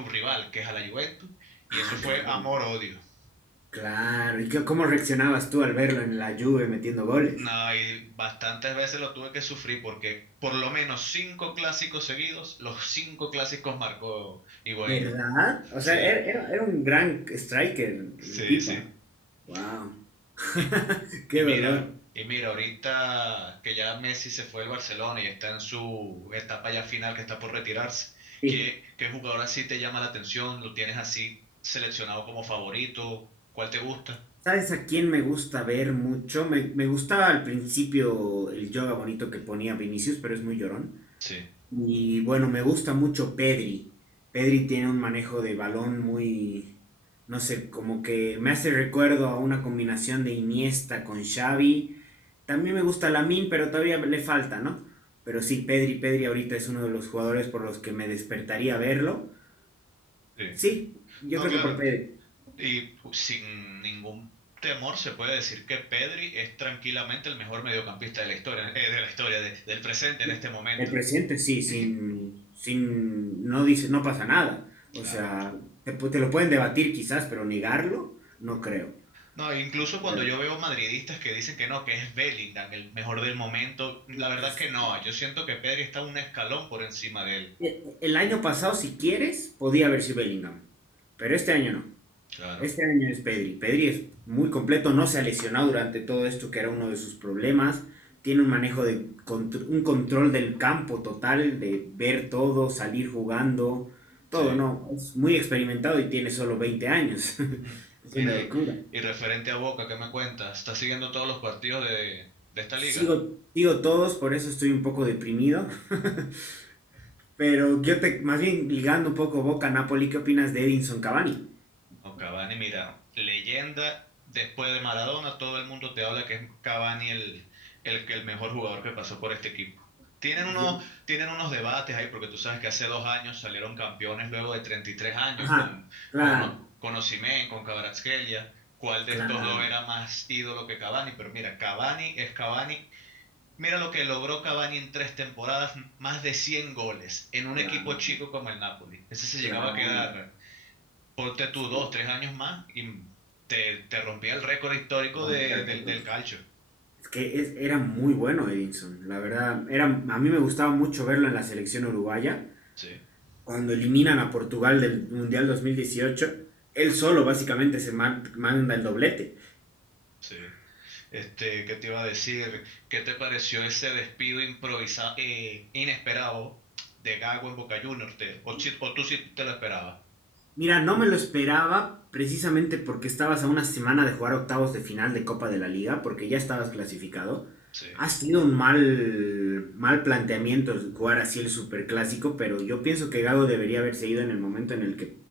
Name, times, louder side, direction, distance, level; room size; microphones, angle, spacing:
voice 1, 0.0-3.0 7.4-10.2 10.4-15.1 15.8-16.1 18.2-18.8 19.5-19.8 20.5-20.7 21.4-21.8 22.1-28.7 29.0-31.3 31.6-33.2 33.5-34.2 41.2-41.5 60.4-60.6 61.4-61.8 62.6-62.8 63.1-64.2 64.6-70.9 71.7-71.9 74.9-75.3 79.1-87.5 92.3-92.7 104.3-104.6 107.5-107.8 108.1-112.2 112.5-113.1 122.0-124.0 124.3-129.7 130.2-136.5 136.8-138.4 138.8-143.2 143.6-150.7 151.2-153.0 153.5-156.4 162.8-163.0 170.2-176.5 177.0-179.9 187.7-188.0, right 3 dB, 35° right, 1.0 m, -32 dB
voice 2, 1.7-2.4 3.7-7.4 14.8-18.8 19.5-20.0 20.4-21.8 28.4-28.6 34.5-40.9 41.7-43.8 44.3-46.7 47.3-51.9 52.5-54.8 55.3-59.2 60.6-60.8 61.2-62.0 70.8-74.6 74.9-78.1 78.4-78.9 80.1-80.2 87.6-90.6 91.2-91.9 92.6-97.8 98.2-103.9 104.3-107.9 108.1-108.7 112.8-113.2 113.5-116.7 117.4-121.4 130.5-130.7 135.4-135.6 136.1-136.5 139.1-139.7 147.6-147.8 149.4-150.1 151.7-151.8 155.2-156.0 157.1-162.4 163.5-166.4 166.7-169.5 170.4-170.6 180.6-187.4 188.0-195.1, equal, 10° right, 1.0 m, -26 dB
5.7 x 3.5 x 5.6 m
head